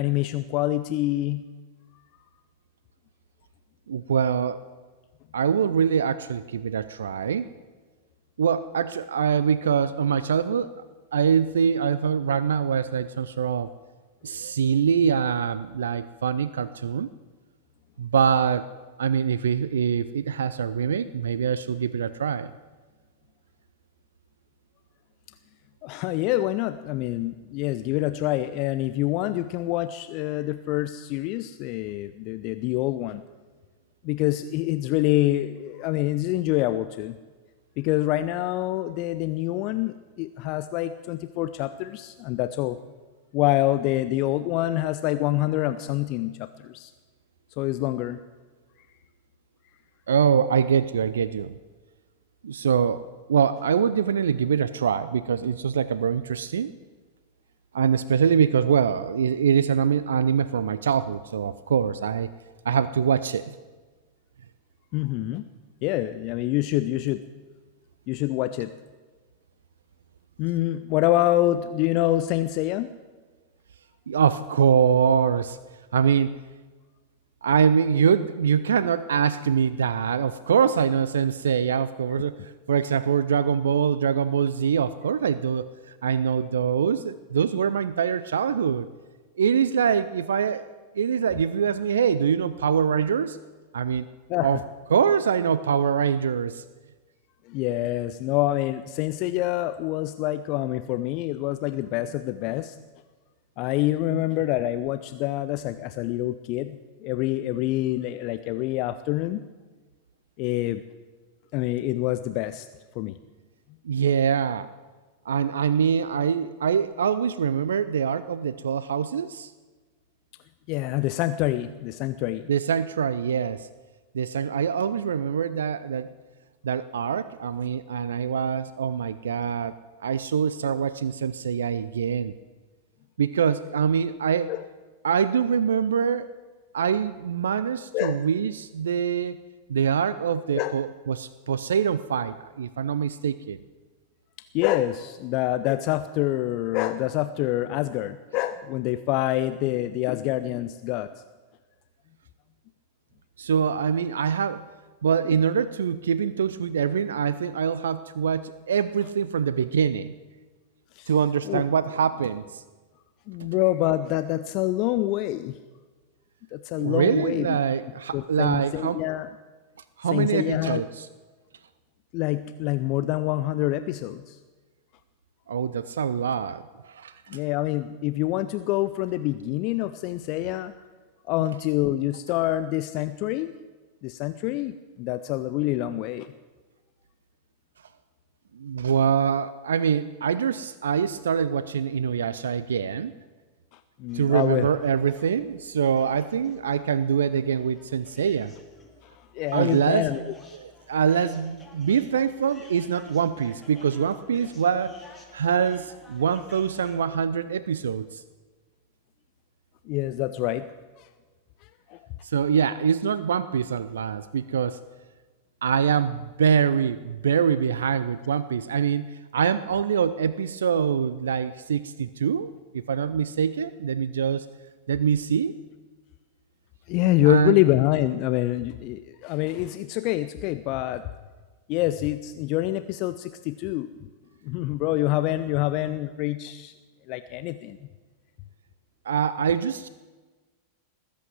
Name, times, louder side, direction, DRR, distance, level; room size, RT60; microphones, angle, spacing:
voice 1, 0.0-1.4 14.2-14.4 25.8-33.2 34.0-37.2 37.8-42.8 43.3-46.9 47.6-48.2 64.9-65.5 65.8-67.2 68.1-68.7 70.4-72.9 94.3-94.6 97.5-102.8 103.6-109.4 110.4-110.8 111.5-112.7 112.9-113.2 120.7-122.5 134.5-134.6 137.9-138.2 140.5-140.8 144.5-151.1 160.9-161.1 161.4-161.6 163.3-165.6 166.5-167.6 168.1-169.3 170.1-170.8 172.1-174.4 177.3-180.7 181.3-183.5 184.0-186.3 193.7-194.7 199.0-200.3 209.9-210.7 211.0-211.1 211.6-212.0 226.9-231.0 231.7-233.9 234.4-236.7 237.1-237.8, left 15 dB, 45° left, 12 dB, 0.6 m, -26 dB
voice 2, 3.9-4.6 5.3-7.5 8.4-10.7 11.1-13.7 14.2-17.1 18.0-18.7 19.0-22.5 50.1-51.6 52.4-53.0 53.3-56.7 57.7-62.3 62.6-63.5 74.1-75.6 75.9-76.3 77.4-82.4 82.7-85.7 86.0-88.9 89.4-90.6 91.0-93.4 93.7-94.1 94.4-94.6 94.9-96.6 113.8-114.7 115.3-119.5 122.5-123.7 124.1-126.1 126.6-129.7 130.0-132.3 133.2-134.5 135.0-136.3 136.7-139.4 139.7-143.6 153.4-154.6 155.0-160.1 161.1-162.6 166.8-169.0 170.0-171.1 175.5-177.2 188.5-193.1 194.1-198.5 199.5-200.3 200.6-205.0 205.3-208.2 212.2-214.8 215.6-224.5 224.9-225.5 227.2-227.6 239.1-239.9, right 7 dB, 70° right, 16 dB, 0.5 m, -24 dB
sound 1, 194.1-207.0, left 3 dB, 15° left, 2.5 m, -53 dB
20.0 x 8.5 x 7.7 m, 1.3 s
figure-of-eight pair, 90°, 0 cm